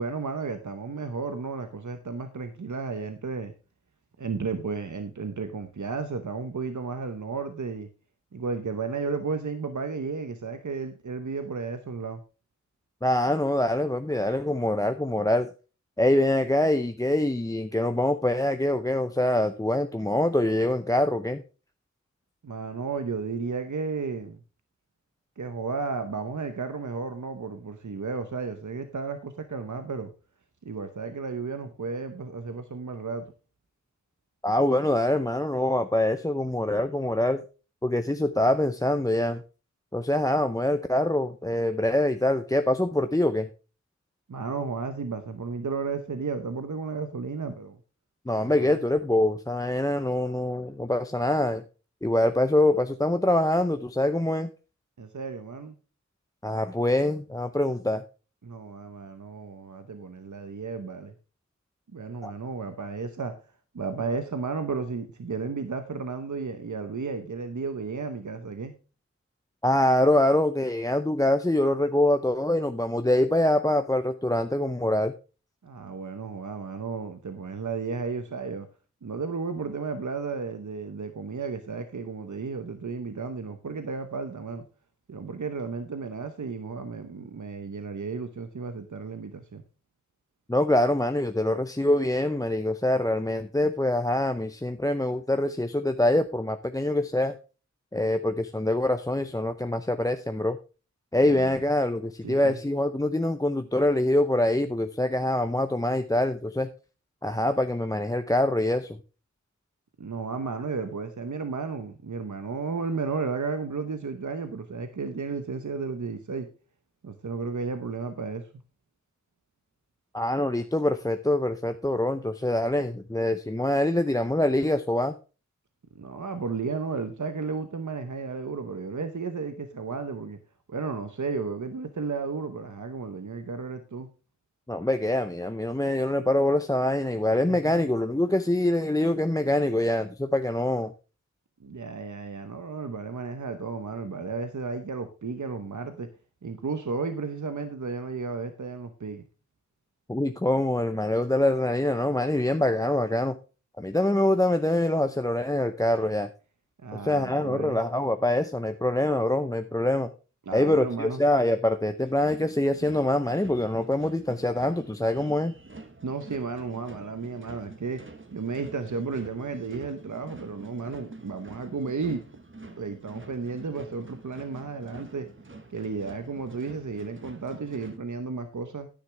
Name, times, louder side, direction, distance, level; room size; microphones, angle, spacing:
voice 1, 0.0-3.5 4.2-7.9 8.3-12.2 22.4-24.4 25.4-30.1 30.6-33.2 44.3-47.8 48.4-48.8 55.0-55.7 58.4-61.1 61.9-63.3 63.7-68.7 75.6-78.7 79.0-84.7 85.1-89.6 101.3-101.6 102.2-102.6 110.0-116.5 117.0-118.5 125.9-130.4 130.7-134.1 137.5-137.9 141.6-146.1 146.4-149.2 156.8-157.8 160.5-161.2 166.0-168.0 168.3-172.2 172.8-175.3 175.7-178.9, right 4 dB, 80° right, 0.9 m, -33 dB
voice 2, 13.0-15.5 16.0-21.4 34.4-37.4 37.8-39.4 39.9-43.5 48.3-51.6 52.0-54.5 56.4-58.0 62.2-62.3 69.6-75.1 90.5-97.4 97.9-100.6 101.1-106.7 107.2-109.0 120.1-125.2 134.7-140.9 150.1-153.3 153.8-156.3 156.9-160.1 160.5-165.5, left 1 dB, 10° left, 0.6 m, -24 dB
sound 1, 162.0-178.0, right 3 dB, 40° right, 1.4 m, -47 dB
10.0 x 9.6 x 3.3 m
wide cardioid pair, 50°, 29 cm